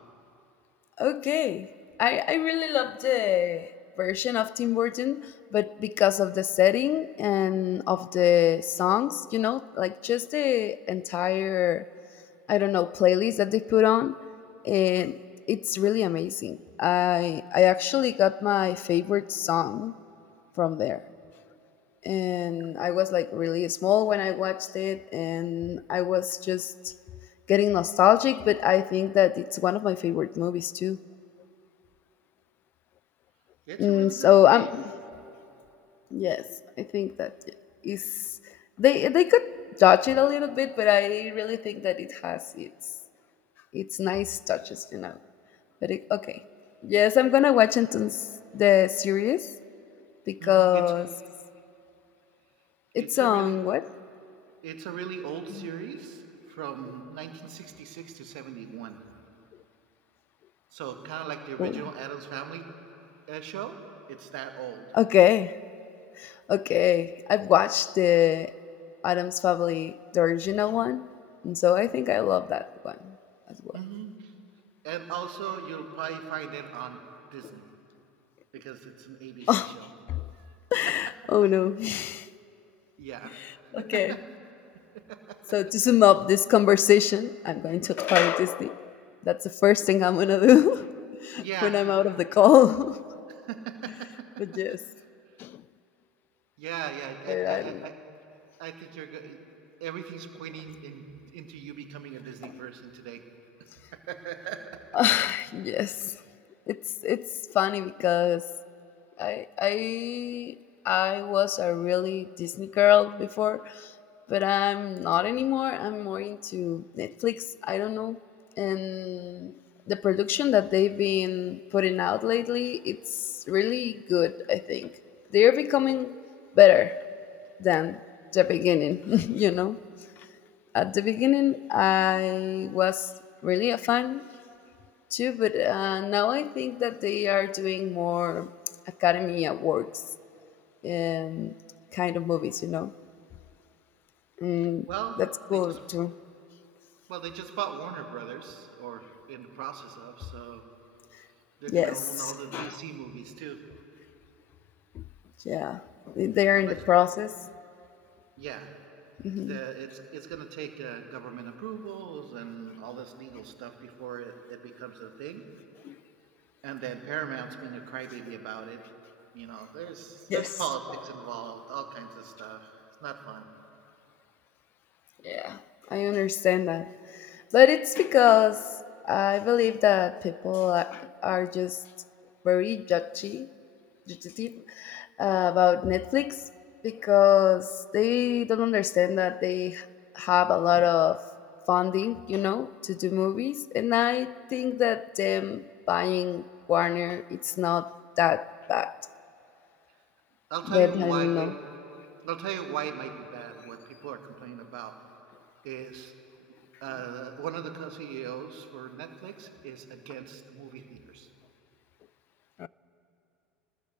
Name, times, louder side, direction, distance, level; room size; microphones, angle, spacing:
voice 1, 1.0-1.7 2.0-3.7 4.0-11.8 12.5-14.2 14.6-15.2 15.5-19.9 20.6-21.0 22.0-26.9 27.5-31.0 33.8-34.8 36.1-37.3 37.8-38.1 38.8-42.7 43.7-45.2 45.8-46.4 46.8-48.3 48.5-49.5 50.3-51.1 52.9-53.8 61.6-61.8 64.9-65.6 66.2-68.5 69.0-71.1 71.4-73.1 73.6-73.8 79.5-79.8 80.1-80.2 80.7-82.3 83.4-83.5 83.7-84.2 85.5-88.9 89.2-90.9 91.2-93.0 94.4-94.8 95.4-95.6 97.3-97.8 102.4-102.5 104.9-106.1 106.7-108.5 109.2-110.5 110.8-113.9 114.3-118.2 118.6-119.5 119.9-124.9 125.3-126.2 126.6-127.0 127.6-128.0 128.3-129.8 130.7-133.1 133.4-134.2 135.1-138.5 139.0-140.0 140.8-141.5 141.9-142.9 144.4-144.9 145.2-146.2 151.7-152.7 155.4-157.4 159.2-159.6 165.8-165.9 170.3-170.5 175.2-175.6 175.9-178.7 179.0-181.8 182.4-183.5 184.1-186.4 186.8-189.9 190.1-191.3 191.7-196.4 196.7-199.0 200.7-201.5 212.6-212.7, left 12 dB, 40° left, 0.5 m, -24 dB
voice 2, 33.7-34.7 50.4-50.8 53.0-53.6 54.6-59.1 60.7-62.7 63.3-63.8 64.1-64.9 73.7-74.3 74.8-77.0 77.3-77.7 78.5-79.9 80.4-80.5 83.0-83.4 83.8-84.2 84.9-85.4 91.4-92.0 93.3-94.3 94.5-94.8 96.6-97.9 98.6-99.4 99.8-101.1 101.3-103.2 104.1-104.6 144.5-145.2 145.5-145.8 147.1-149.0 149.3-150.6 151.6-153.6 156.5-156.7 158.4-158.7 159.3-165.4 166.6-168.8 169.3-173.5 200.5-201.6 202.2-204.9 205.6-206.1 206.8-211.3, right 10 dB, 60° right, 2.0 m, -38 dB
27.5 x 20.0 x 8.2 m
figure-of-eight pair, 75°, 5 cm